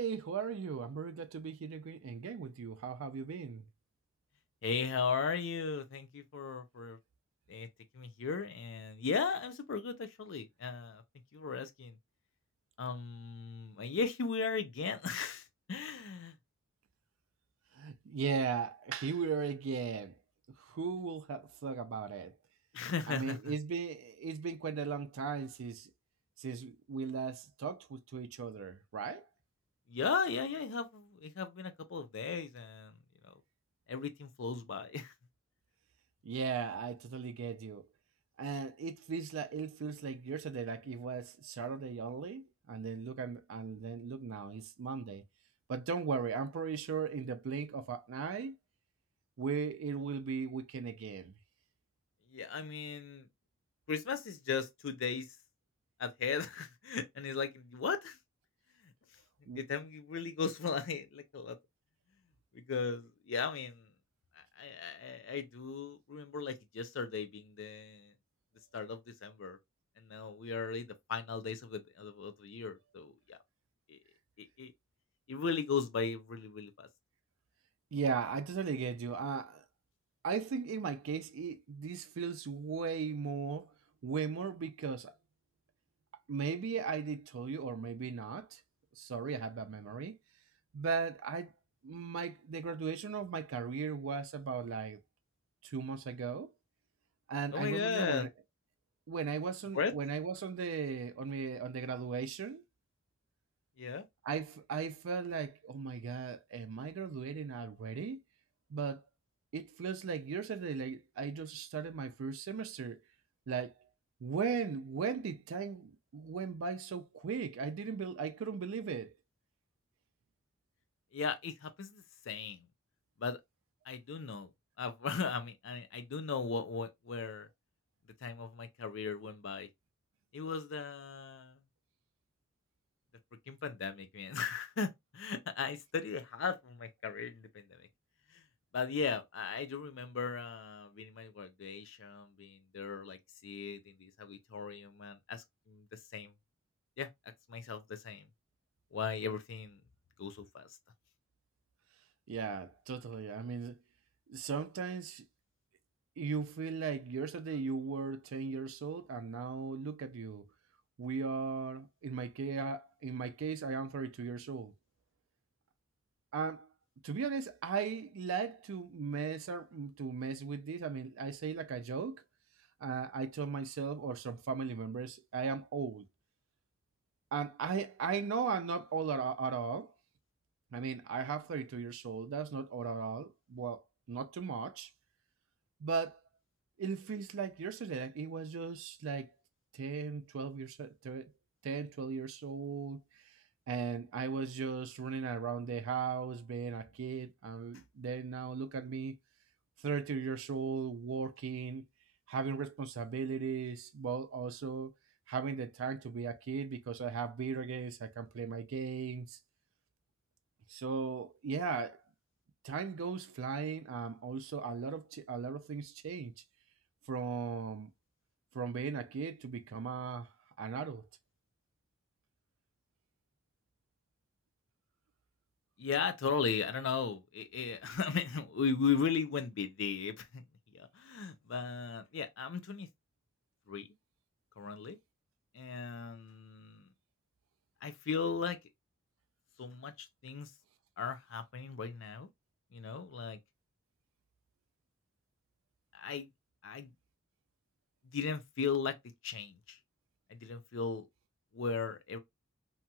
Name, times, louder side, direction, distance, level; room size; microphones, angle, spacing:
voice 1, 0.0-3.6 17.7-20.2 20.6-22.3 23.1-25.9 26.4-29.3 36.2-37.9 38.4-45.2 45.7-48.6 49.4-51.3 59.5-59.6 77.9-79.6 80.2-83.7 84.0-85.1 86.3-88.6 89.0-90.2 90.7-91.5 91.8-95.0 95.6-96.5 97.3-98.3 99.1-102.6 104.2-108.2 108.7-109.0 109.5-113.0 113.5-113.7 114.2-119.1 152.3-153.8 154.3-155.2 156.2-160.4 161.0-164.7 166.3-166.7 167.0-172.2 172.8-176.1 177.3-179.9 180.7-183.8 184.1-184.9 185.8-186.2 186.8-189.3 189.7-191.3 191.6-193.0 193.7-199.2 199.8-201.8 202.3-204.9 205.3-209.4 210.7-212.0 212.6-216.3 217.1-217.9 218.5-220.3 220.6-221.0, right 5 dB, 85° right, 0.4 m, -37 dB
voice 2, 4.6-7.0 7.5-7.7 7.9-11.0 11.3-12.0 12.8-16.4 22.7-23.5 29.9-33.0 33.9-35.1 52.3-53.3 53.9-55.3 56.0-58.2 59.5-61.6 62.5-63.9 64.4-68.1 68.7-69.6 70.0-73.4 73.9-74.0 74.4-74.7 75.3-76.9 97.5-98.3 99.7-99.9 103.8-104.1 121.1-122.7 123.2-123.4 123.9-124.5 124.8-127.5 128.2-129.7 130.3-131.6 133.5-137.9 138.3-138.4 138.7-145.9 146.1-146.3 147.0-147.1 147.5-148.3 148.9-149.8 150.2-150.7 225.8-230.4 230.7-232.9 233.7-233.9 234.6-235.0 235.5-236.9 237.8-238.6 239.6-240.5 241.0-242.3 242.7-243.4 245.9-246.3 246.6-246.9 248.1-249.0 249.2-249.8 250.3-251.1 251.5-252.2, left 5 dB, 70° left, 0.5 m, -37 dB
2.8 x 2.8 x 2.3 m
head